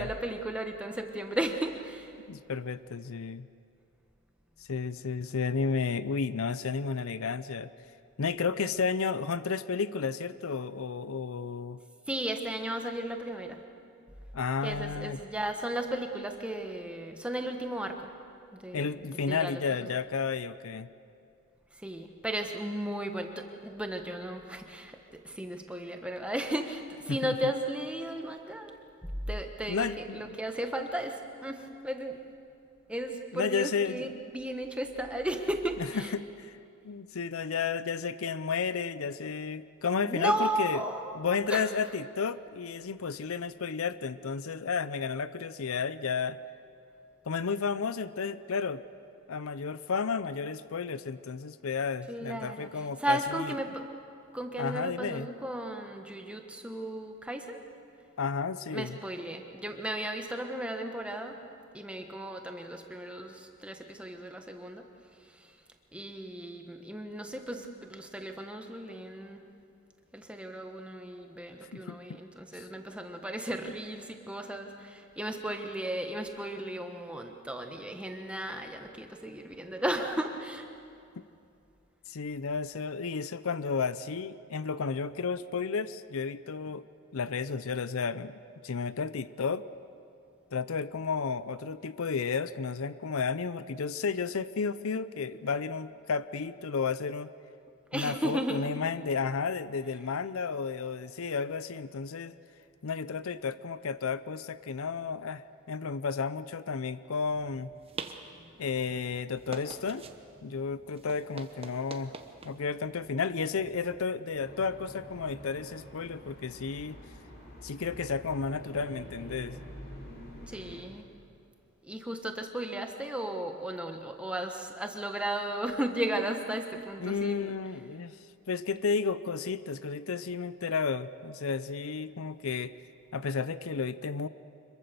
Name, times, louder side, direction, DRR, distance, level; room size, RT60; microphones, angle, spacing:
voice 1, 0.0-2.1 12.1-13.6 14.6-18.1 18.5-19.6 21.7-28.7 29.0-32.2 32.9-36.1 40.1-41.2 41.5-41.7 52.1-53.8 54.3-57.7 58.7-61.4 61.7-64.9 65.3-65.5 65.9-69.4 70.1-80.7 97.9-98.7 120.5-121.0 121.8-127.5, right 1 dB, 5° right, 4 dB, 1.3 m, -35 dB
voice 2, 2.3-3.5 4.7-7.7 8.2-11.8 14.3-15.2 18.7-20.9 27.2-27.5 29.7-30.3 33.3-34.2 35.9-36.6 36.8-40.8 41.1-46.4 47.2-48.8 49.3-53.5 54.6-55.3 58.2-59.0 71.7-72.2 72.5-72.7 81.2-81.3 82.1-86.8 87.1-88.3 88.6-89.7 90.5-97.3 97.9-102.3 102.8-107.7 108.6-110.1 110.4-112.1 112.4-117.0 117.6-119.6 127.0-128.2 128.5-132.7 133.1-134.3, left 5 dB, 80° left, 15 dB, 0.6 m, -32 dB
sound 1, 107.2-114.8, right 3 dB, 25° right, 1.0 m, -47 dB
sound 2, 114.3-120.8, equal, 45° left, 3.8 m, -47 dB
25.5 x 22.5 x 6.9 m, 2.5 s
head